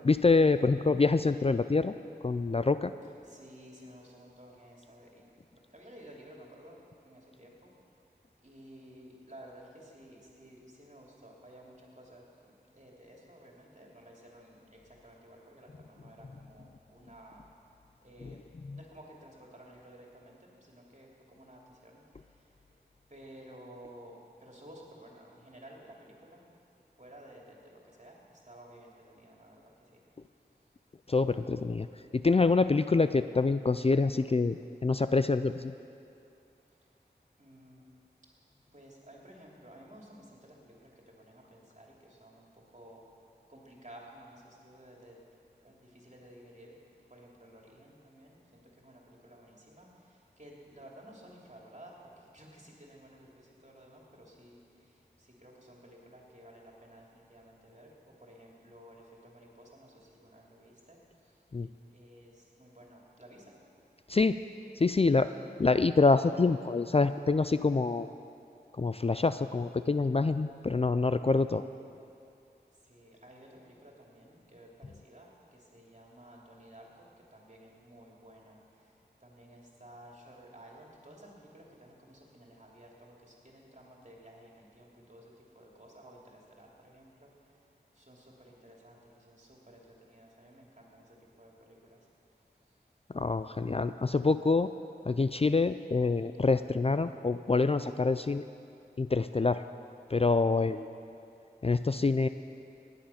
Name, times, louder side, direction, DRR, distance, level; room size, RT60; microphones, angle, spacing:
voice 1, 0.0-1.9 2.2-2.9 18.2-18.3 18.6-18.8 31.1-31.9 32.1-35.7 61.5-61.7 64.1-64.4 64.8-65.3 65.6-68.1 68.8-71.6 93.1-94.7 95.1-98.4 99.0-99.6 100.1-100.9 101.6-102.3, left 3 dB, 35° left, 11 dB, 0.4 m, -26 dB
voice 2, 3.3-5.1 5.7-6.8 7.1-7.5 8.4-9.6 9.9-11.7 12.1-12.2 12.8-14.5 15.0-15.7 16.0-16.6 16.9-17.4 18.0-18.4 18.7-20.3 20.7-21.1 21.4-21.9 23.1-24.1 24.4-25.2 25.5-25.8 26.2-26.4 27.0-27.4 28.0-28.1 28.5-28.9 29.2-29.5 37.4-37.8 38.7-40.2 41.8-41.9 42.2-42.3 42.7-43.0 43.5-44.4 44.7-45.1 46.1-46.7 47.1-47.9 48.2-48.3 48.8-49.9 50.4-51.9 52.3-52.5 52.8-53.2 53.6-54.0 54.4-54.6 55.4-57.0 57.3-57.9 58.4-59.0 59.3-59.4 59.8-59.9 60.6-60.7 61.9-62.2 62.6-63.4 72.9-73.9 74.3-74.7 75.1-75.3 75.7-76.8 77.3-78.4 79.2-81.2 81.5-81.6 82.3-82.9 83.5-84.5 84.8-85.2 85.6-86.2 86.6-86.7 86.9-87.0 88.1-88.2 88.5-88.9 90.1-90.7 91.4-91.5, right 1 dB, 45° right, -2 dB, 2.8 m, -53 dB
17.0 x 9.9 x 5.8 m, 2.6 s
wide cardioid pair, 45°, 18 cm